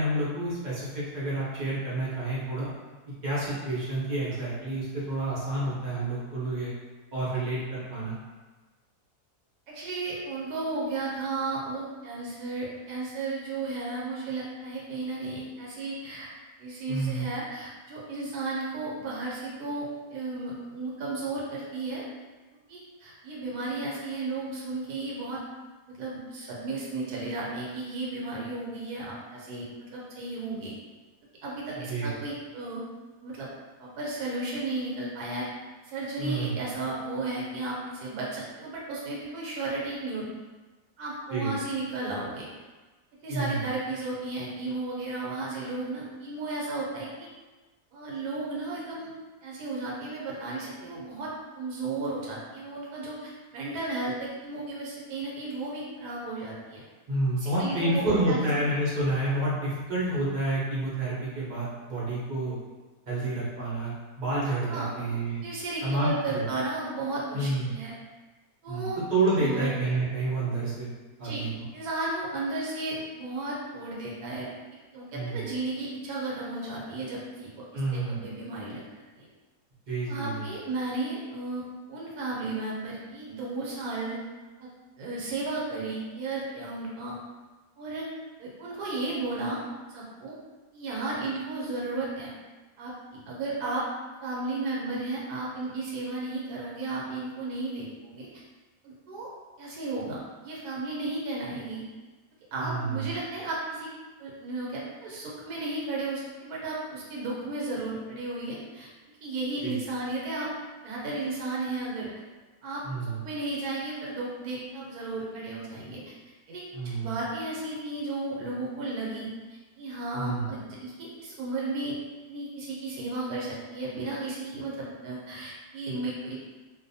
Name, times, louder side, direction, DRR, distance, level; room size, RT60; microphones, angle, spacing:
voice 1, 0.0-2.7 3.2-6.7 7.1-8.1 16.9-17.3 31.7-32.2 36.2-36.5 41.3-41.5 43.3-43.7 57.1-62.5 63.1-65.4 65.8-66.5 67.3-67.7 68.7-70.9 71.2-71.7 75.1-75.4 77.7-78.2 79.9-80.5 102.6-103.1 109.6-109.8 112.8-113.2 116.7-117.1 120.2-120.5, right 2 dB, 45° right, -9 dB, 0.6 m, -29 dB
voice 2, 9.7-16.3 16.6-22.0 22.7-25.4 25.9-30.7 31.4-32.8 33.2-33.5 33.8-35.5 35.8-40.2 41.0-42.5 43.2-47.3 47.9-49.1 49.4-56.8 57.4-58.5 64.7-64.9 65.4-67.9 68.6-69.0 69.4-69.7 71.2-71.5 71.7-74.5 74.9-78.8 79.2-79.3 80.1-81.6 81.9-84.2 84.6-84.7 85.0-87.2 87.8-88.1 88.4-89.6 89.9-90.4 90.7-92.3 92.8-93.9 94.2-98.4 98.8-99.3 99.6-101.9 102.5-103.9 104.2-108.9 109.2-110.5 110.8-112.1 112.6-112.8 113.2-116.1 116.5-116.6 117.0-119.3 119.8-122.0 122.3-126.4, right 2 dB, 75° right, -4 dB, 1.1 m, -34 dB
2.6 x 2.2 x 2.6 m, 1.3 s
omnidirectional pair, 1.7 m